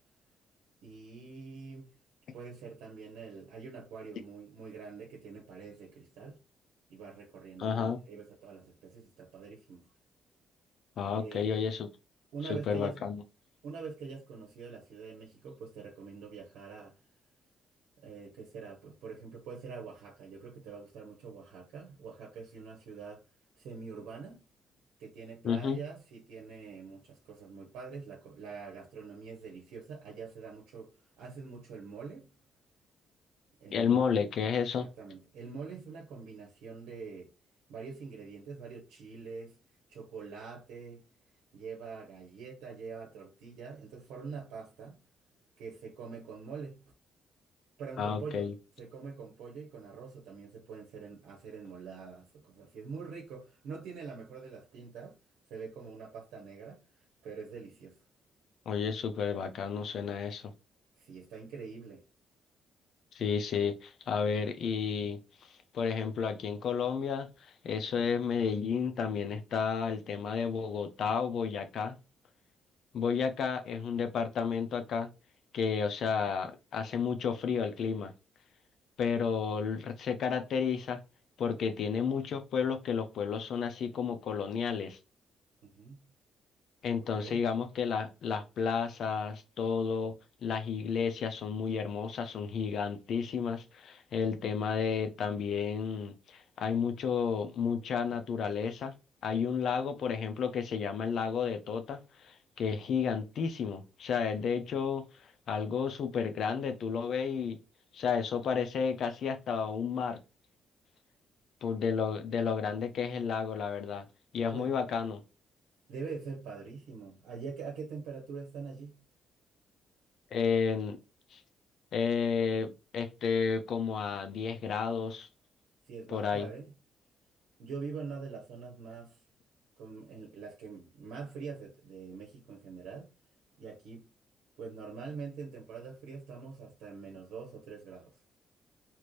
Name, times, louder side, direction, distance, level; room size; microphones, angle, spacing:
voice 1, 0.8-1.9 2.3-6.4 6.9-9.8 11.1-11.5 12.3-13.1 13.6-17.0 18.0-23.2 23.6-24.4 25.0-32.3 33.6-34.2 34.8-37.3 37.7-39.6 39.9-41.0 41.5-45.0 45.6-46.9 47.8-48.5 48.8-55.2 55.5-56.8 57.2-58.0 61.0-62.0 85.6-86.0 87.1-87.4 114.5-114.8 115.9-119.0 125.9-126.7 127.6-129.2 129.8-133.1 133.6-134.1 134.6-138.1, right 5 dB, 90° right, 0.9 m, -44 dB
voice 2, 7.6-8.0 11.0-11.9 12.5-13.2 25.4-25.8 33.7-34.9 48.0-48.5 58.7-60.5 63.1-72.0 72.9-75.1 75.5-78.1 79.0-81.0 81.4-85.0 86.8-90.1 90.4-98.9 99.2-107.6 107.9-110.2 111.6-114.1 114.3-115.2 120.3-121.0 121.3-121.4 121.9-125.3 126.1-126.5, left 6 dB, 65° left, 0.5 m, -32 dB
3.0 x 2.5 x 3.0 m
cardioid pair, 90°, 0 cm